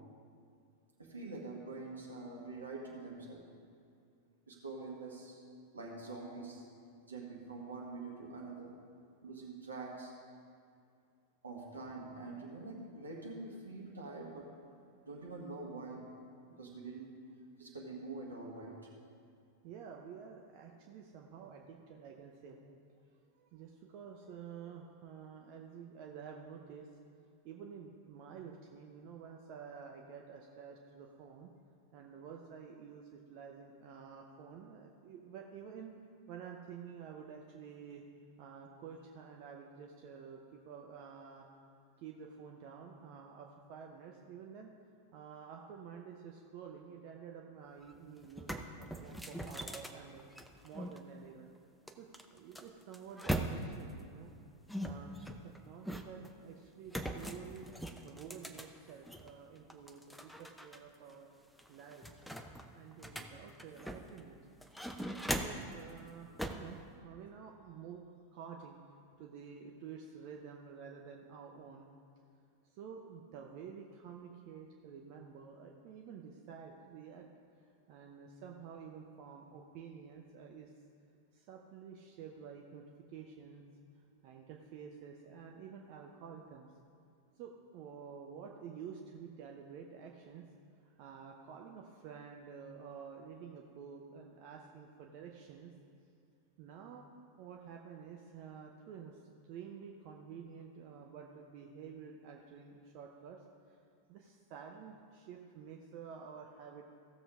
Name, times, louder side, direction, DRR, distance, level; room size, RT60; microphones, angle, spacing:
voice 1, 1.0-3.5 4.5-5.4 5.7-6.6 7.1-8.7 9.2-10.1 11.4-14.5 15.0-16.0 16.6-17.1 17.6-18.8, right 3 dB, 75° right, -2 dB, 1.8 m, -45 dB
voice 2, 19.6-22.8 23.3-26.9 27.4-31.5 31.9-35.9 36.3-38.0 38.4-41.5 42.0-44.7 45.1-50.2 50.6-51.5 52.0-54.3 54.8-57.7 58.0-61.3 61.7-62.0 62.7-64.4 65.2-68.0 68.3-68.8 69.2-71.9 72.6-77.2 77.9-80.7 81.3-83.6 84.2-86.7 87.4-90.5 90.8-95.7 96.6-97.1 97.4-99.2 99.5-103.8 104.1-106.8, right 7 dB, 45° right, 1 dB, 0.7 m, -50 dB
sound 1, 47.8-47.9 48.2-51.0 51.9-53.9 54.7-56.3 56.9-59.3 59.7-60.8 61.1-61.2 61.6-64.2 64.6-65.7 66.4-66.7, right 1 dB, ahead, 0.6 m, -41 dB
15.5 x 7.0 x 3.6 m, 2.3 s
figure-of-eight pair, 90°, 0 cm